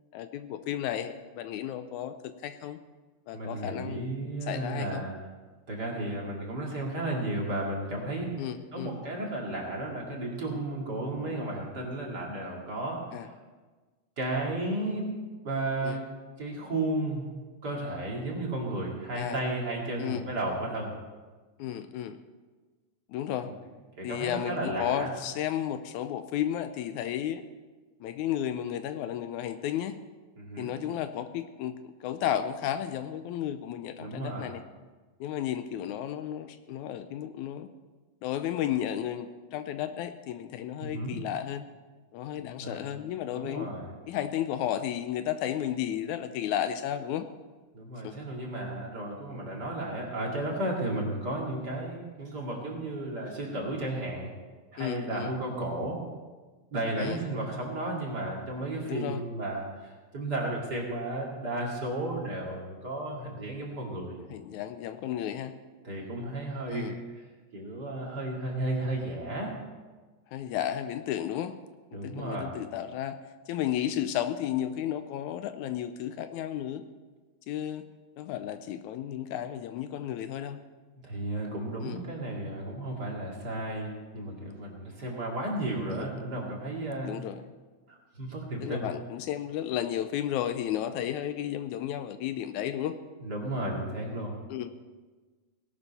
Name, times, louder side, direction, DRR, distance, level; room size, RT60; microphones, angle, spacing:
voice 1, 0.1-2.2 2.4-2.8 3.3-4.0 4.5-5.0 8.4-8.9 13.1-13.3 15.8-16.0 19.2-19.4 20.0-20.2 21.6-22.2 23.1-23.5 24.0-27.4 28.0-30.0 30.6-34.6 35.2-37.7 38.2-41.7 42.1-43.7 44.1-47.3 48.0-48.2 54.8-55.3 57.0-57.2 58.9-59.2 64.3-65.5 66.7-67.0 70.3-71.6 71.9-73.2 73.5-76.8 77.5-77.8 78.2-80.6 81.8-82.0 85.9-86.1 87.0-87.5 88.6-92.9 94.5-94.7, left 11 dB, 80° left, 10 dB, 1.9 m, -33 dB
voice 2, 3.3-5.2 5.7-8.3 8.7-13.3 14.2-15.1 15.4-16.0 16.4-17.2 17.6-20.9 24.0-25.1 30.4-30.7 34.0-34.5 40.8-41.1 42.6-42.8 43.3-43.9 47.7-54.3 54.7-56.0 56.7-64.2 65.8-69.6 71.9-72.6 81.0-87.1 87.9-88.8 93.2-94.4, right 1 dB, 35° right, -2 dB, 2.4 m, -33 dB
18.0 x 12.0 x 4.2 m, 1.3 s
omnidirectional pair, 3.5 m